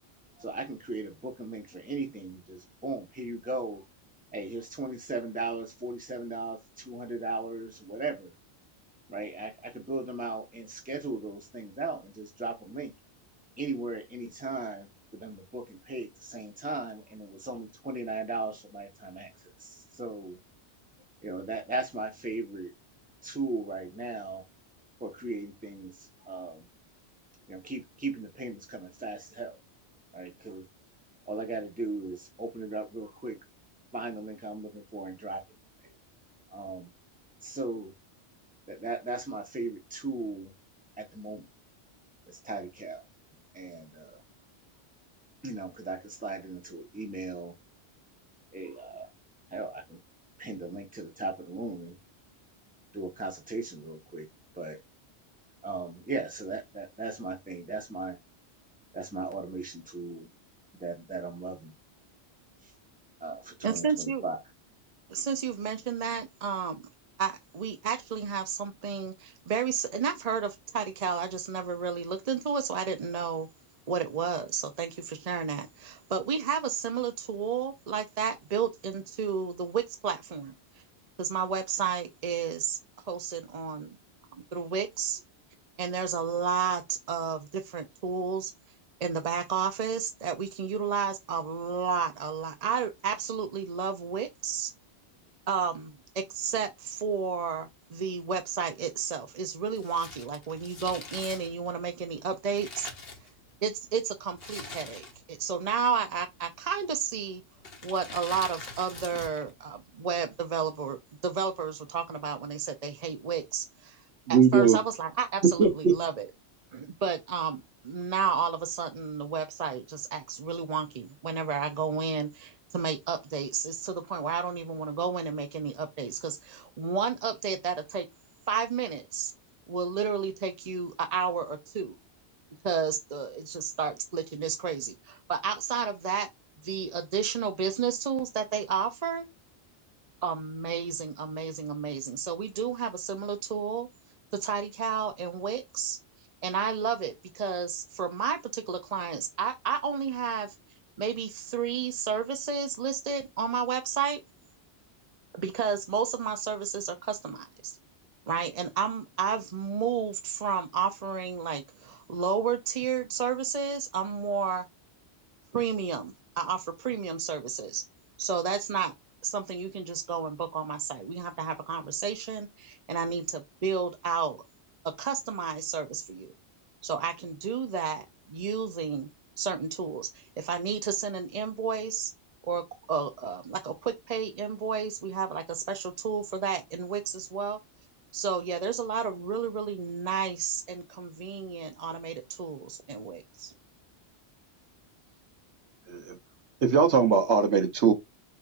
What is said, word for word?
So I can create a booking link for anything. Just boom, here you go. Hey, here's twenty-seven dollars, forty-seven dollars, two hundred dollars, whatever. Right? I, I could build them out and schedule those things out and just drop a link anywhere at any time for them to book and pay at the same time. And it was only twenty-nine dollars for lifetime access. So, you know, that that's my favorite tool right now for creating things, um, you know, keep keeping the payments coming fast as hell, right? Because all I got to do is open it up real quick, find the link I'm looking for, and drop it. Um, so that, that that's my favorite tool at the moment. It's TidyCal, and uh, you know, because I can slide it into an email. A uh, hell, I can pin the link to the top of the room and do a consultation real quick. But um, yeah, so that, that that's my thing. That's my that's my automation tool that that I'm loving uh, for twenty twenty-five. And since you since you've mentioned that, um, I we actually have something very, and I've heard of TidyCal. I just never really looked into it, so I didn't know what it was. So thank you for sharing that. But we have a similar tool like that built into the Wix platform, because my website is hosted on through Wix, and there's a lot of different tools in the back office that we can utilize. A lot, a lot. I absolutely love Wix, um, except for the website itself. It's really wonky. Like when you go in and you want to make any updates, it's it's a complete headache. It, so now I, I, I kind of see what a lot of other uh, web developer developers were talking about when they said they hate Wix. At we first, do. I was like, I absolutely love it. But um, now all of a sudden, the website just acts really wonky whenever I go in to make updates. It's to the point where I don't even want to go in and make any updates, because one update that'll take five minutes will literally take you an hour or two, because the, it just starts glitching this crazy. But outside of that, the additional business tools that they offer, amazing, amazing, amazing. So we do have a similar tool to TidyCal and Wix, and I love it because for my particular clients, I, I only have maybe three services listed on my website, because most of my services are customized, right? And I'm I've moved from offering like lower tiered services. I'm more premium. I offer premium services. So that's not something you can just go and book on my site. We have to have a conversation, and I need to build out a customized service for you. So I can do that using certain tools. If I need to send an invoice or a, uh, like a quick pay invoice, we have like a special tool for that in Wix as well. So yeah, there's a lot of really, really nice and convenient automated tools in Wix. If y'all talking about automated tool,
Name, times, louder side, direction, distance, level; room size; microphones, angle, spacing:
voice 1, 0.4-3.8 4.3-8.3 9.1-12.9 13.6-19.3 19.6-20.4 21.2-22.7 23.2-24.4 25.0-26.7 27.5-29.6 30.1-30.6 31.3-33.4 33.9-35.4 35.8-35.9 36.5-36.9 37.4-37.9 38.7-40.5 41.0-41.5 42.3-43.0 43.5-44.2 45.4-47.5 48.5-49.1 49.5-50.0 50.4-52.0 52.9-54.3 54.5-54.8 55.6-58.2 58.9-60.3 60.8-61.7 62.6-62.7 63.2-64.4, right 3 dB, 10° right, 0.9 m, -37 dB
voice 2, 63.6-64.2 65.1-66.8 67.2-73.5 73.9-80.5 81.2-82.8 83.1-84.0 84.4-85.2 85.8-88.5 89.0-94.7 95.5-102.9 103.6-107.4 107.8-114.0 114.3-116.3 116.7-128.1 128.5-129.3 129.7-131.9 132.6-136.3 136.6-139.2 140.2-143.9 144.3-146.0 146.4-150.5 151.0-154.2 155.3-157.7 158.3-164.6 165.5-167.8 168.2-168.9 169.2-174.4 175.0-176.3 176.8-179.1 179.4-182.1 182.5-182.6 182.9-187.6 188.1-193.5, right 6 dB, 45° right, 0.6 m, -31 dB
Crumpling crinkling, 99.7-103.7 104.4-105.4 105.6-105.7 106.6-106.9 107.6-109.5 109.8-109.9, left 3 dB, 60° left, 1.2 m, -43 dB
voice 3, 114.3-114.8 115.6-115.9 195.9-196.1 196.6-197.9, right 6 dB, 80° right, 1.2 m, -21 dB
5.8 x 2.9 x 2.4 m
omnidirectional pair, 1.1 m